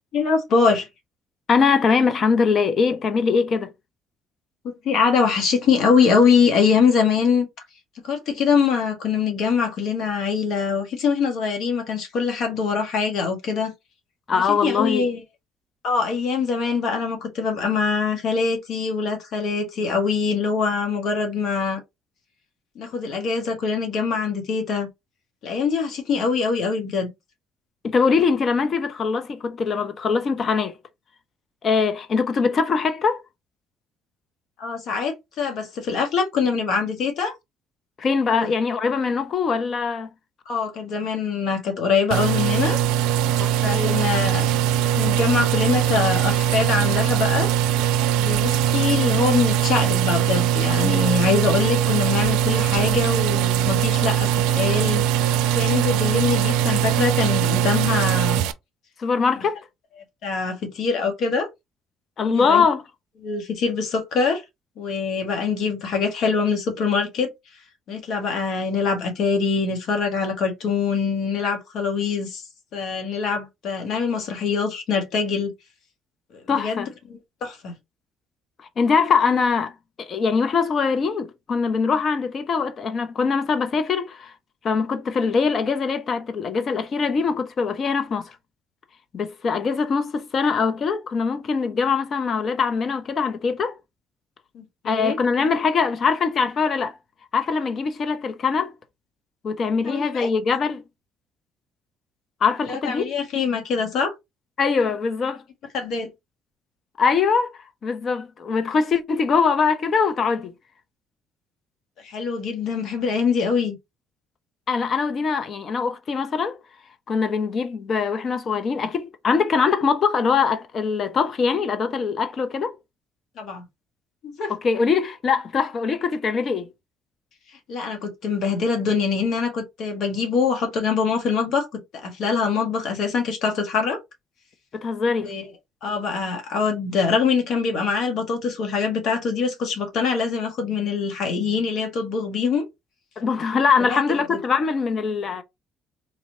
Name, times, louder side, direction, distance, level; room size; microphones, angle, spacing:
voice 1, 0.1-0.9 4.6-7.5 8.0-13.7 14.3-15.2 15.8-21.8 22.7-24.9 25.4-27.1 34.6-37.3 38.3-38.5 40.5-42.8 43.6-44.5 45.0-47.5 48.2-55.1 55.5-58.4 60.2-61.5 62.2-62.6 63.2-64.4 64.8-67.3 67.9-72.4 72.7-75.5 76.3-77.7 94.5-95.2 99.8-100.3 102.7-104.1 105.7-106.1 112.0-113.7 123.4-123.6 124.2-124.5 127.7-134.0 135.2-135.5 135.8-142.6 143.9-144.0 144.3-144.4, left 5 dB, 65° left, 1.4 m, -23 dB
voice 2, 1.5-3.7 14.3-15.1 27.8-30.8 31.6-33.2 38.0-40.1 43.4-44.0 59.0-59.6 62.2-62.8 76.5-76.9 78.8-79.7 80.0-84.3 84.6-88.3 89.1-93.8 94.8-97.0 97.3-98.7 99.4-100.8 102.4-103.1 104.6-105.4 107.0-110.5 114.7-116.6 117.1-122.8 124.5-126.7 134.7-135.3 143.2-145.4, left 5 dB, 50° left, 0.7 m, -22 dB
sound 1, 42.1-58.5, right 10 dB, 80° right, 0.4 m, -21 dB
3.9 x 3.0 x 2.7 m
hypercardioid pair, 60°, 0 cm